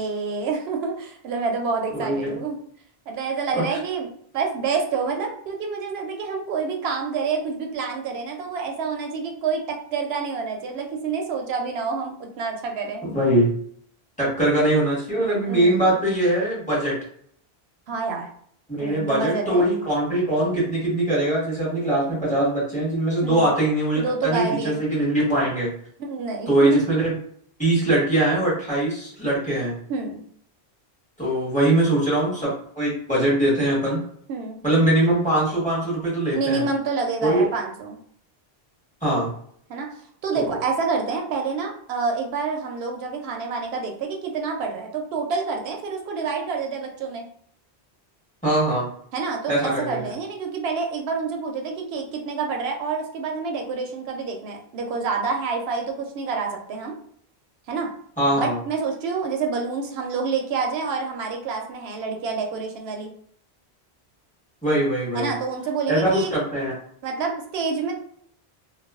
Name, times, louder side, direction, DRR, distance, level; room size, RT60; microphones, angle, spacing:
voice 1, 0.0-2.6 3.1-13.0 15.2-16.0 17.9-18.3 18.8-19.7 23.2-23.5 23.9-24.8 26.0-26.8 29.9-30.2 34.3-34.6 36.3-38.0 39.7-39.9 40.2-47.3 49.1-56.9 57.7-57.9 58.3-63.1 65.1-66.3 67.0-67.9, right 4 dB, 75° right, 2 dB, 0.8 m, -28 dB
voice 2, 1.9-2.3 3.5-3.6 13.0-13.5 14.2-16.9 18.8-25.7 26.5-27.1 27.6-29.7 31.2-32.5 32.8-34.0 34.6-36.7 37.2-37.4 39.0-39.3 40.3-40.5 48.4-48.9 49.5-50.1 58.2-58.6 64.6-65.3 65.9-66.7, right 1 dB, 5° left, -8 dB, 1.1 m, -22 dB
2.3 x 2.3 x 2.3 m, 0.64 s
omnidirectional pair, 1.1 m